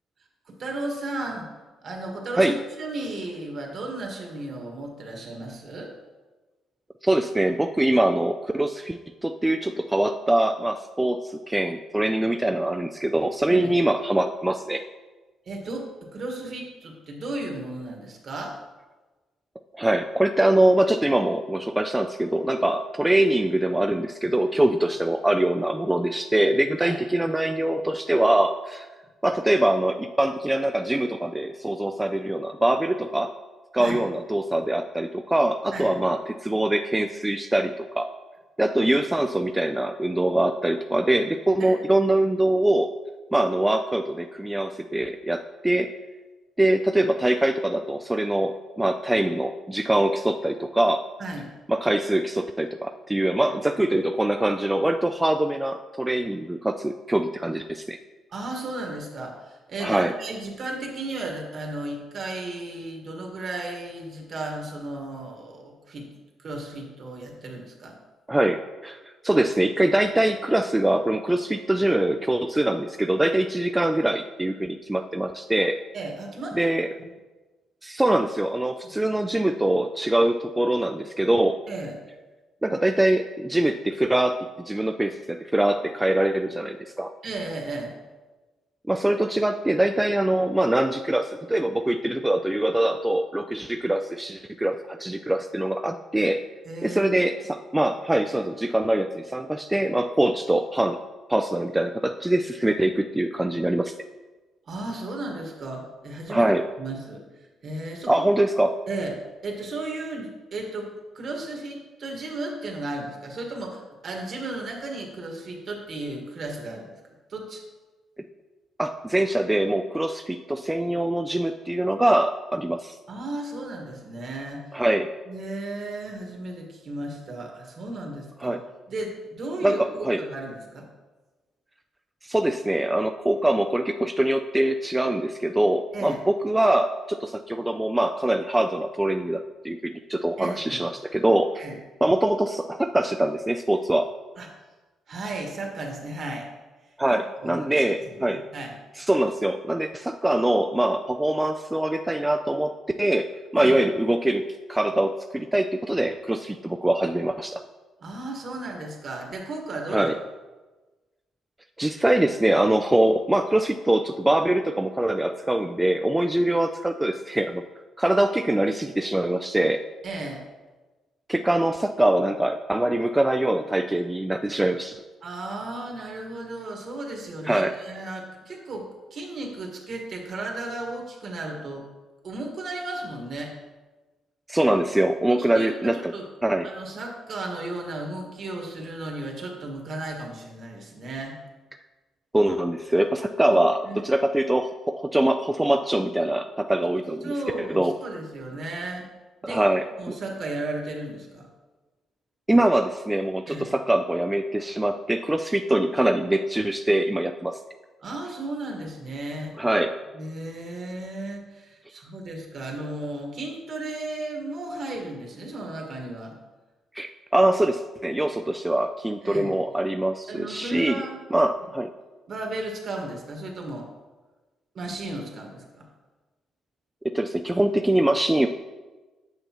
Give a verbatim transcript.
小太郎さん、あの、小太郎さんのはい。趣味はどんな趣味を持ってらっしゃいます？そうですね。僕今、あの、クロスフィットっていうちょっと変わった、まあ、スポーツ兼トレーニングみたいなのがあるんですけど、それに今ハマってますね。え、ど、クロスフィットってどういうものなんですか？はい。これってあの、まあ、ちょっと今もご紹介したんですけど、なんかトレーニングでもあるんですけど、競技としてもあるようなものでして、で、具体はい。的な内容としては、まあ、例えばあの、一般的ななんかジムとかで想像されるような、バーベルとか使うようはい。な動作であったりとか、あとははい。まあ、鉄棒で懸垂したりとか、で、あと有酸素みたいな運動があったりとかで、で、このいろんな運動を、まあ、あの、ワークアウトで組み合わせてやって、で、例えば大会とかだと、それの、まあ、タイムの時間を競ったりとか、はい。まあ、回数競ったりとかっていう、まあ、ざっくりと言うとこんな感じの、割とハードめなトレーニングかつ競技って感じですね。ああ、そうなんですか。え、だはい。いたい時間的には、あの、一回、どのぐらい時間、その、フィックロスフィットをやってるんですか？はい。そうですね。一回大体クラスが、これもクロスフィットジム共通なんですけど、大体いちじかんぐらいっていうふうに決まってまして、ええ、あ、決まってる。で、そうなんですよ。あの、普通のジムと違うところなんですけど、ええ、なんか大体ジムってフラーって言って自分のペースでやってフラーって変えられるじゃないですか。ええ、えまあそれと違って大体あの、まあ何時クラス、例えば僕行ってるところだと夕方だとろくじクラス、しちじクラス、はちじクラスっていうのがあって、で、それえ、でさ、まあはい、そうなんですよ。時間ないやつに参加して、まあコーチと半パーソナルみたいな形で進めていくっていう感じになりますね。ああ、そうなんですか。え、初めて聞はい。きます。えー、そあ、こ、本当ですか？えーえっと、そういう、えっと、クロスフィットジムっていうのがあるんですか？それとも、あの、ジムの中にクロスフィットっていうクラスがあるんですか？どっち？あ、前者でもうクロスフィット専用のジムっていうのがあります。ああ、そうなんですね。はい。ねえ、初めて聞きました。あ、そうなんですか。はい。で、どうなんか、いう効はい。果があるんですか？そうですね。あの、効果もこれ結構人によって違うんですけど、まあ、ええ、僕はちょっと先ほどもまあかなりハードなトレーニングだっていうふうにちょっとおええ、話ししましたけど、ええ。まあもともとサッカーしてたんですね、スポーツは。あ、はい、サッカーですね。はい。はい。なん思い出しましで、はい。た。はい。そうなんですよ。なんで、サッカーの、まあ、パフォーマンスを上げたいなと思って、まあ、いわゆええ。る動ける体を作りたいということで、クロスフィット僕は始めました。ああ、そうなんですか。で、効果はどうです？はい。実際ですね、あの、まあ、クロスフィット、ちょっとバーベルとかもかなり扱うんで、重い重量を扱うとですね、あの、体大きくなりすぎてしまいまして、ええ。結果、あの、サッカーはなんか、あまり向かないような体型になってしまいましああ、なるほど。そうですよた。ね。はい。あ、結構筋肉つけて体が大きくなると重くなりますもんね。そうなんですよ。重くなり、そうするとなった。ちょっと、はい。あの、サッカーのような動きをするのにはちょっと向かないかもしれないですね。そうなんですよ。やっぱサッカーはどちらかというと、ほ、ほちょま、細マッチョみたいな方が多いと思うんですけれそう、そど、うですよね。で、はい。もうサッカーやられてるんですか？今はですね、もうちょっとサッカーの方やめてしまって、クロスフィットにかなり熱中して今やってますね。ああ、そうなんですね。はい。へえ、そうですか。あの、筋トレも入るんですね、その中には。ああ、そうですね。要素としては筋トレえもありますえ。あの、それはし、まあ、はい。バーベル使うんですか？それともマシンを使うんですか？えっとですね、基本的にマシン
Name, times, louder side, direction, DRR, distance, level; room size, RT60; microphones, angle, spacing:
voice 1, 0.5-1.5 1.8-5.9 13.5-13.7 15.4-18.6 26.8-27.0 33.8-33.9 35.7-35.9 41.6-41.8 51.2-51.5 58.3-66.1 66.4-68.0 75.9-76.7 78.8-78.9 81.7-82.0 87.2-87.9 96.6-97.3 104.6-106.5 106.8-108.3 108.9-117.0 117.3-117.6 123.1-124.8 125.3-128.6 128.9-129.8 130.2-130.9 135.9-136.2 140.4-140.8 141.5-141.8 144.4-144.5 145.1-146.5 146.8-147.9 148.1-148.7 153.6-153.7 158.0-160.1 170.0-170.4 175.2-181.8 182.2-183.5 185.3-186.2 186.6-191.4 193.8-194.1 197.2-199.0 199.4-199.7 200.0-201.5 203.5-203.7 208.0-209.6 210.1-216.3 219.2-219.5 220.3-221.2 222.3-223.9 224.7-225.9, right 2 dB, 55° right, 1 dB, 1.6 m, -34 dB
voice 2, 7.0-14.8 19.7-28.9 29.2-33.3 33.7-38.1 38.6-42.9 43.3-45.9 46.6-51.0 51.7-58.0 59.8-60.1 68.3-69.0 69.2-75.8 76.5-76.9 77.8-81.6 82.6-87.1 88.9-96.4 96.8-101.0 101.3-103.9 106.3-106.6 108.1-108.7 118.8-123.0 124.7-125.1 128.4-128.6 129.6-130.2 132.2-141.5 142.0-144.1 147.0-148.4 149.1-152.7 153.0-154.4 154.7-157.6 159.9-160.2 161.8-167.6 168.0-169.8 171.3-175.0 177.5-177.7 184.5-186.1 186.4-186.7 192.3-197.3 197.7-197.9 199.4-199.8 202.5-207.6 209.6-210.0 216.9-221.0 221.3-221.9 227.0-228.5, right 1 dB, 10° right, 5 dB, 0.3 m, -23 dB
7.8 x 6.5 x 3.0 m, 1.2 s
cardioid pair, 90°, 0 cm